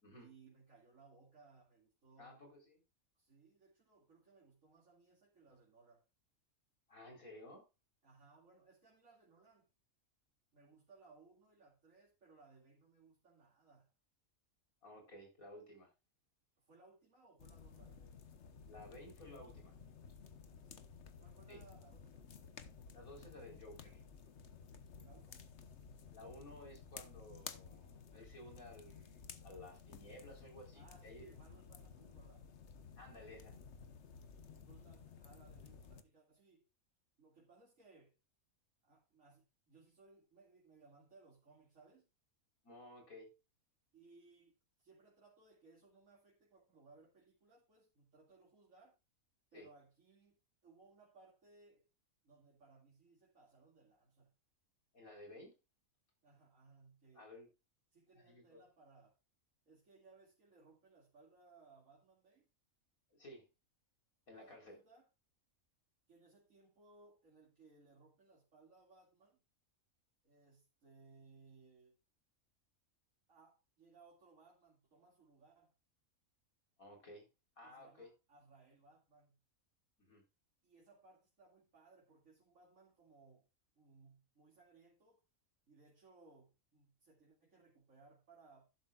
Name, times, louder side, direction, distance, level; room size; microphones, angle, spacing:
voice 1, 0.1-2.4 3.2-6.0 8.0-9.7 10.5-13.9 16.6-18.2 20.4-20.9 21.2-22.5 24.9-25.4 30.2-30.3 30.7-32.5 34.5-36.7 37.2-38.1 38.8-42.0 43.9-49.0 49.5-50.4 50.6-51.9 52.2-54.3 56.2-57.3 57.9-59.2 59.7-62.5 64.3-65.1 66.1-69.4 70.2-72.0 73.3-75.7 77.6-79.4 80.6-83.5 83.8-85.2 85.7-88.7, right 3 dB, 65° right, 2.7 m, -65 dB
voice 2, 2.2-2.8 6.9-7.7 14.8-15.9 18.7-19.7 21.5-21.6 22.9-24.0 26.1-31.3 33.0-33.6 42.6-43.3 49.5-49.7 54.9-55.5 57.1-57.5 58.1-58.6 63.1-63.5 64.3-64.8 76.8-77.3 77.6-78.1 80.0-80.2, left 1 dB, 80° left, 4.4 m, -55 dB
sound 1, 17.4-36.0, left 6 dB, 55° left, 1.2 m, -55 dB
12.0 x 11.5 x 2.4 m
omnidirectional pair, 1.5 m